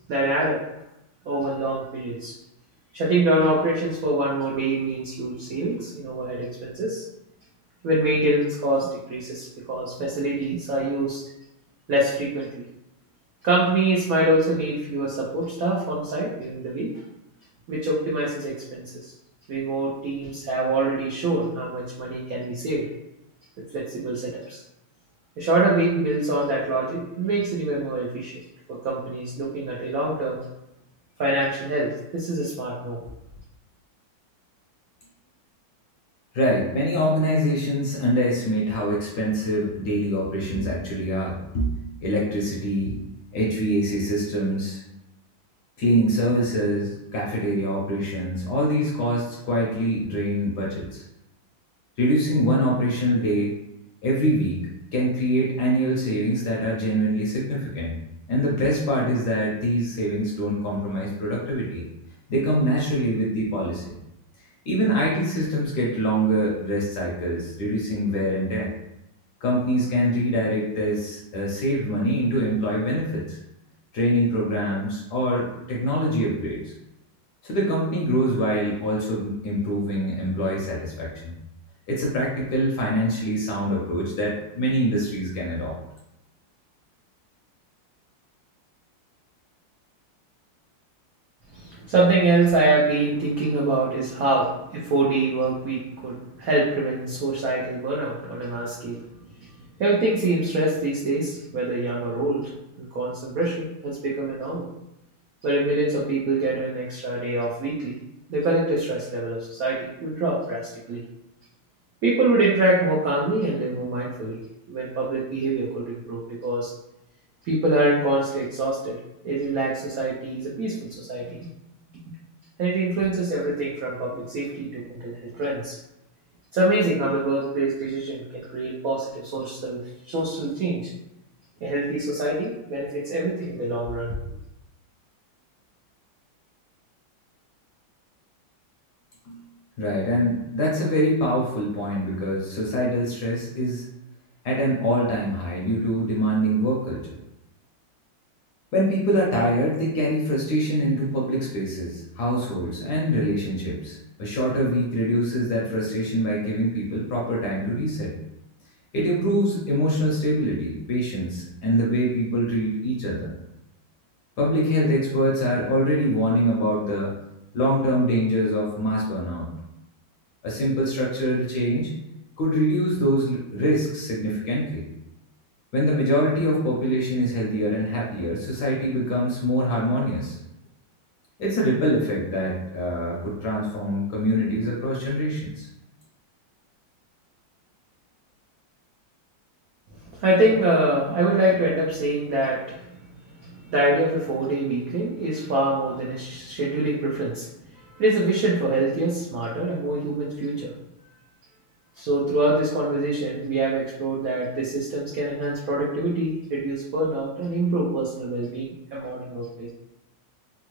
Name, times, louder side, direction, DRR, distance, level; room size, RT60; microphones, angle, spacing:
voice 1, 0.1-0.6 1.3-2.3 2.9-7.0 7.8-11.2 11.9-12.6 13.4-16.9 17.7-19.1 19.5-22.8 23.7-24.6 25.4-28.3 28.7-30.4 31.2-33.0 91.5-99.0 99.8-102.5 102.8-104.7 105.4-108.0 108.3-111.0 112.0-114.4 114.7-116.7 117.4-121.4 122.6-125.8 126.5-129.8 130.1-130.9 131.6-134.1 190.1-192.9 193.4-197.5 197.9-200.7 202.0-209.7, right 2 dB, 80° right, -4 dB, 0.8 m, -25 dB
voice 2, 36.3-43.0 43.3-44.8 45.8-51.0 52.0-53.6 54.0-58.0 58.3-61.8 62.3-64.0 64.7-68.7 69.4-73.4 73.9-76.7 77.4-81.3 81.9-85.8 139.3-139.4 139.8-143.8 144.4-147.1 148.7-158.1 158.9-163.3 164.4-167.1 167.5-169.5 170.4-171.9 172.4-174.8 175.7-180.4 181.4-185.7, equal, 65° left, -2 dB, 1.0 m, -24 dB
3.6 x 2.3 x 3.0 m, 0.88 s
omnidirectional pair, 2.2 m